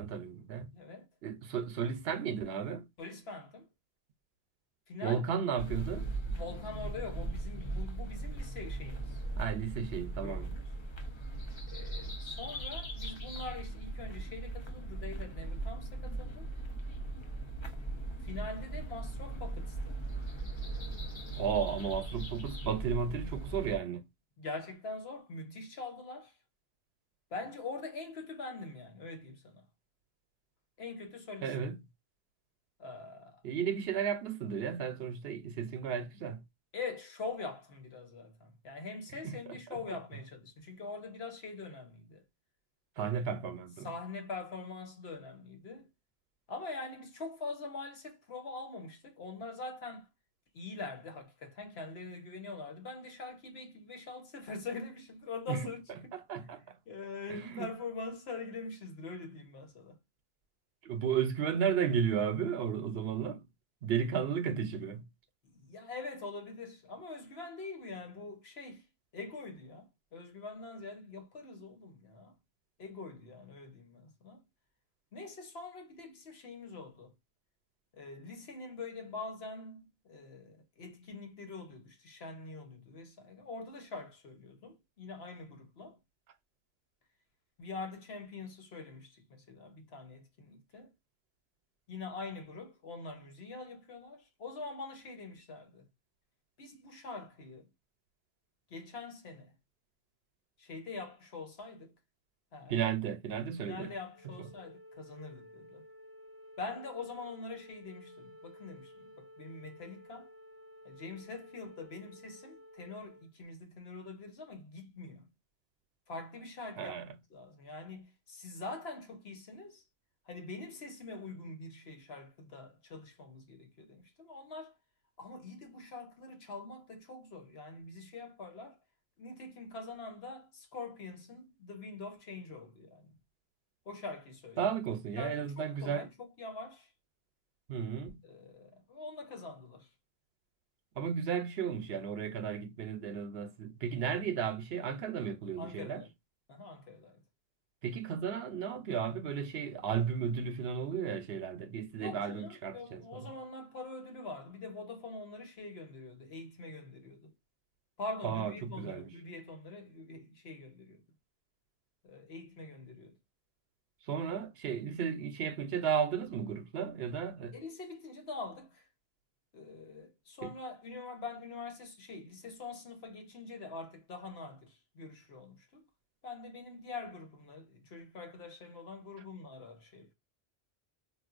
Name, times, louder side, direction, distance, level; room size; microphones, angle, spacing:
voice 1, 0.0-0.7 1.2-2.9 5.0-6.1 9.4-10.5 21.4-24.1 31.4-31.8 33.4-36.4 39.2-39.6 39.9-40.0 43.0-43.9 55.5-55.7 56.1-56.8 57.3-57.7 60.8-63.5 63.8-65.1 102.7-103.9 104.4-104.5 116.8-117.1 134.6-136.1 137.7-138.2 141.0-146.1 147.8-153.3 158.2-159.1 164.1-167.6 170.4-170.5, right 7 dB, 75° right, 0.9 m, -34 dB
voice 2, 0.7-1.1 3.0-3.7 4.9-5.2 6.3-9.2 10.2-10.7 11.7-16.5 18.2-20.0 24.4-26.3 27.3-29.6 30.8-31.5 32.8-33.4 36.7-42.2 43.0-43.2 43.8-45.9 46.5-50.1 50.5-56.2 56.9-60.0 65.4-68.8 69.1-72.3 72.8-74.4 75.1-77.1 77.9-86.0 87.6-90.9 91.9-95.9 96.6-97.7 98.7-99.5 100.6-101.9 102.5-102.8 103.6-105.8 106.6-110.3 110.8-115.3 116.1-117.0 117.3-119.8 120.2-124.7 125.2-128.8 129.2-133.2 133.9-134.7 135.2-136.9 138.2-139.9 145.6-146.1 146.5-147.2 152.0-157.3 158.0-161.0 162.0-163.2 167.5-168.9 169.5-175.8 176.2-180.1, left 3 dB, 80° left, 1.2 m, -44 dB
sound 1, 5.6-23.8, right 2 dB, 35° left, 0.6 m, -39 dB
Wind instrument woodwind instrument, 104.1-113.3, left 1 dB, 25° right, 0.7 m, -54 dB
4.0 x 2.4 x 2.4 m
omnidirectional pair, 1.1 m